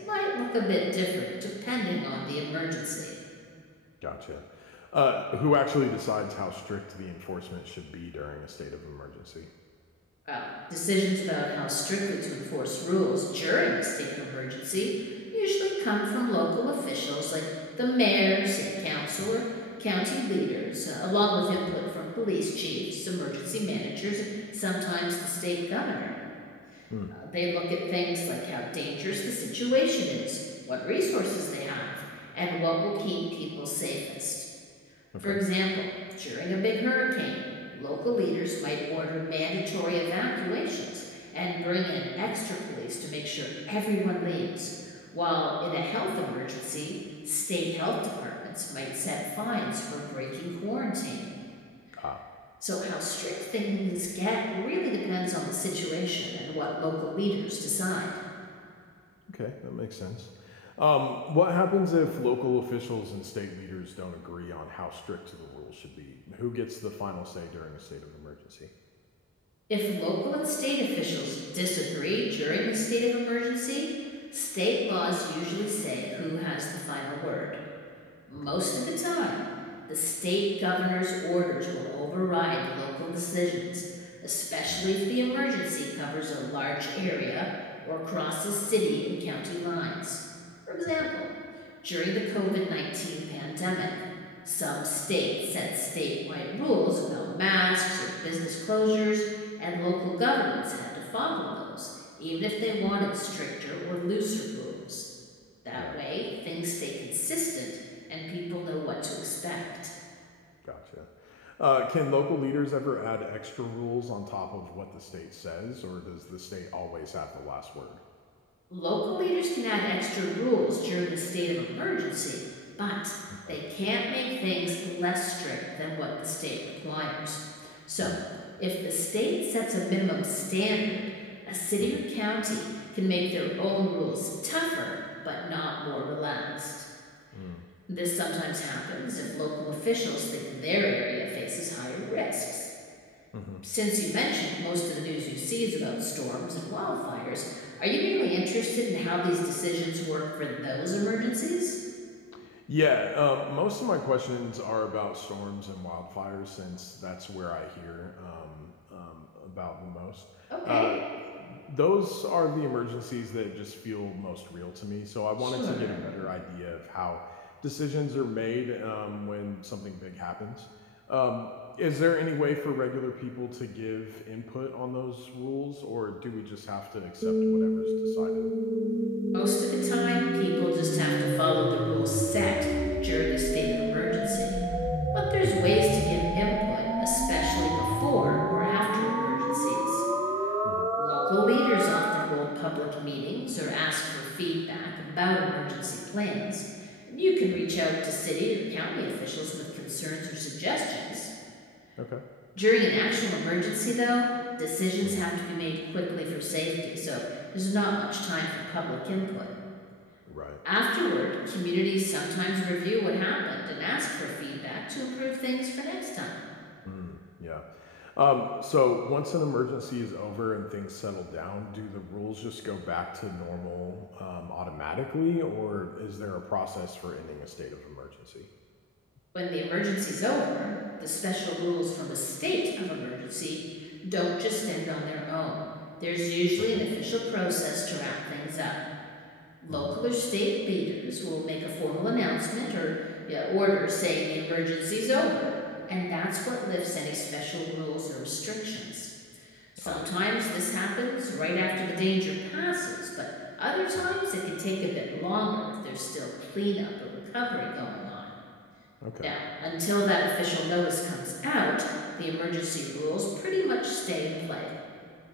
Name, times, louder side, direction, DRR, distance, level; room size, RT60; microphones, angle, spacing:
voice 1, 0.0-3.2 10.3-17.4 17.8-26.1 26.7-30.4 30.6-34.3 35.2-35.8 36.2-37.4 37.7-47.0 47.2-51.3 52.6-58.1 69.7-77.5 78.3-79.5 79.9-87.5 87.8-90.2 90.7-91.2 91.8-93.9 94.5-101.9 102.2-105.0 105.6-107.7 108.1-109.9 118.7-122.4 122.8-123.1 123.5-128.1 128.6-135.0 135.2-136.7 137.9-142.7 143.6-151.8 160.5-160.9 165.4-166.0 179.3-184.6 185.1-190.0 190.5-190.6 191.0-201.3 202.6-204.3 204.6-209.5 210.6-216.4 229.3-235.6 236.0-238.8 239.6-245.5 245.9-249.1 249.3-249.5 249.8-258.3 259.2-264.7, left 1 dB, 40° left, -3 dB, 1.6 m, -30 dB
voice 2, 4.0-9.5 26.9-27.1 35.3-35.4 52.0-52.2 59.3-68.7 78.3-78.5 84.7-84.8 91.0-91.1 105.8-106.0 110.6-118.0 123.5-123.6 128.0-128.2 137.3-137.6 143.3-143.6 152.3-161.0 161.4-170.7 171.1-171.5 171.8-178.5 185.6-185.7 190.6-190.9 202.0-202.2 205.0-205.3 210.3-210.6 216.8-228.5 236.7-236.8 239.7-239.9 249.8-250.1 259.0-259.3, left 6 dB, 70° left, 6 dB, 0.3 m, -31 dB
sound 1, 177.2-192.2, equal, 15° right, 0.5 m, -28 dB
13.5 x 5.8 x 3.8 m, 2.3 s
head